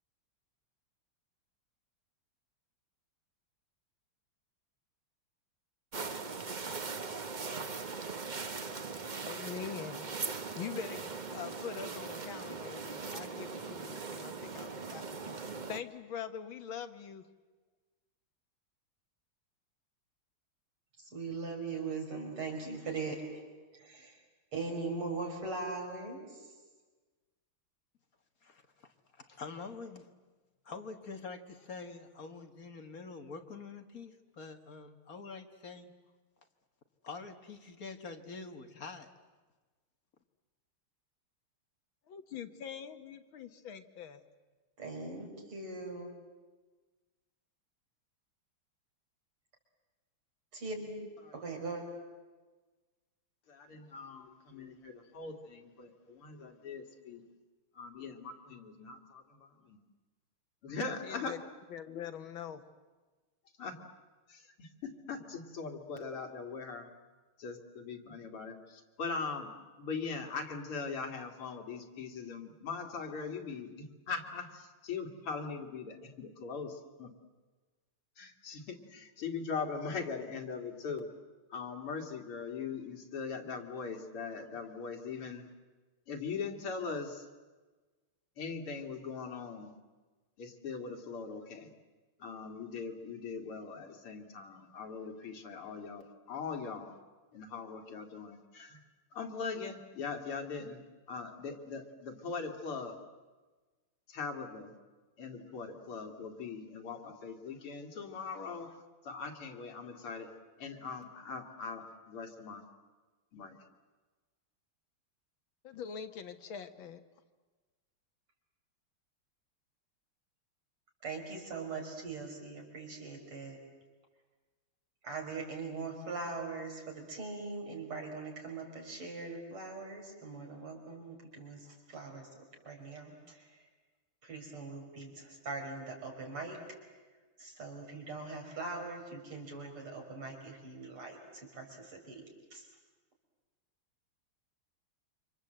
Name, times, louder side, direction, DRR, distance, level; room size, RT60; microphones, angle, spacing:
sound 1, 5.9-15.8, right 4 dB, 40° right, 0.6 m, -40 dB
voice 1, 9.2-10.0 10.6-17.3 42.1-44.2 61.0-61.4 61.7-62.6 115.6-117.0, left 8 dB, 70° left, 8 dB, 2.0 m, -43 dB
voice 2, 21.1-23.5 23.8-24.2 24.5-26.4 44.8-46.1 50.5-51.8 121.0-123.6 125.0-133.5 134.2-136.6 137.4-141.2 141.5-142.6, right 3 dB, 80° right, 1 dB, 6.1 m, -41 dB
voice 3, 28.4-30.1 30.7-35.9 37.0-39.1, left 4 dB, 45° left, 6 dB, 1.8 m, -46 dB
voice 4, 53.5-57.2 57.7-59.8 60.6-61.4 63.6-63.8 64.3-66.9 67.4-77.1 78.2-81.1 81.5-85.5 86.1-87.3 88.4-89.7 90.4-91.7 92.2-96.9 97.3-98.8 99.1-100.8 101.1-103.0 104.1-104.7 105.2-108.7 109.0-110.3 110.6-112.6 113.3-113.6, left 5 dB, 85° left, 3 dB, 3.1 m, -41 dB
28.5 x 25.5 x 7.9 m, 1.3 s
omnidirectional pair, 2.4 m